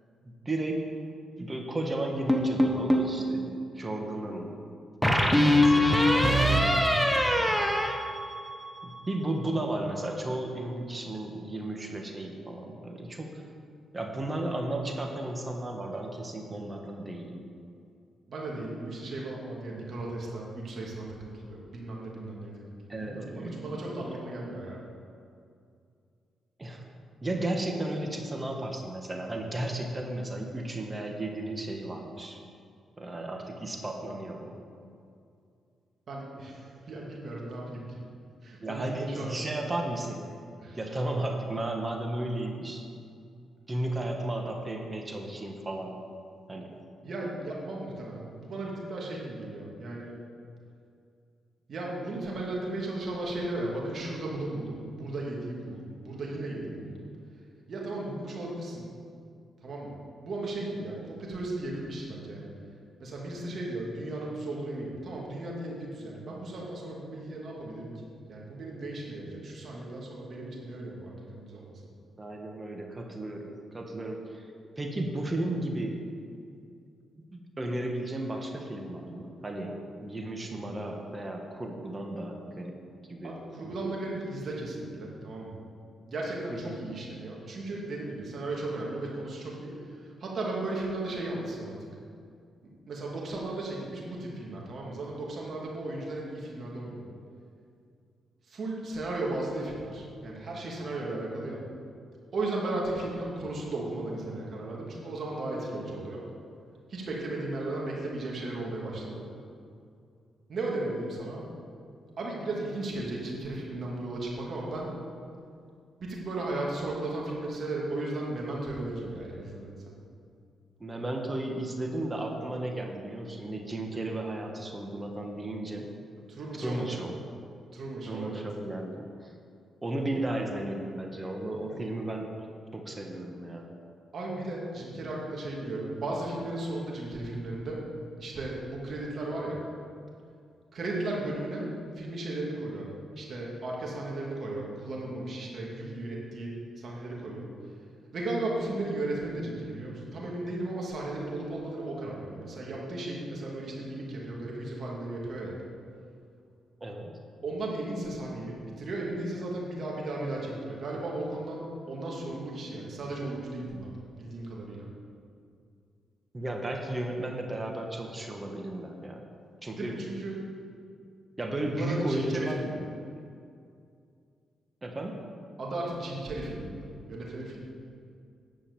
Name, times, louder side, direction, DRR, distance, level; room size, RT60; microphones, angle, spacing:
voice 1, 0.2-0.8 1.4-3.5 3.7-4.5 5.0-7.6 8.8-13.4 13.9-17.4 22.9-24.2 26.6-26.9 27.2-32.4 33.0-34.6 38.6-40.2 40.7-42.8 43.7-45.9 46.5-46.7 72.2-74.4 74.8-76.1 77.3-82.7 83.1-83.3 86.5-86.8 120.8-125.9 126.6-127.1 128.1-129.3 129.8-132.3 132.7-133.7 156.8-157.1 166.3-169.2 169.6-169.9 171.4-172.9 174.8-175.2, right 1 dB, 25° right, 2 dB, 1.5 m, -34 dB
sound 1, 2.3-3.2 5.0-8.8, left 1 dB, ahead, 1.2 m, -23 dB
voice 2, 18.3-22.5 22.9-24.8 36.1-38.0 38.4-39.4 40.6-40.8 47.0-50.1 51.7-57.0 57.7-58.9 59.6-59.9 60.2-62.5 63.0-67.9 68.3-71.9 83.2-85.5 86.1-91.9 92.6-97.1 98.5-101.6 102.3-106.2 106.9-109.2 110.5-111.5 112.2-114.9 116.0-120.0 126.3-127.1 127.7-128.4 134.1-137.8 138.2-139.6 140.7-141.7 142.0-142.9 143.2-147.5 148.1-155.5 157.4-163.9 164.2-164.8 169.7-170.4 171.7-172.8 175.6-177.6, right 2 dB, 60° right, -3 dB, 2.7 m, -35 dB
10.0 x 5.6 x 7.1 m, 2.4 s
supercardioid pair, 60°, 0 cm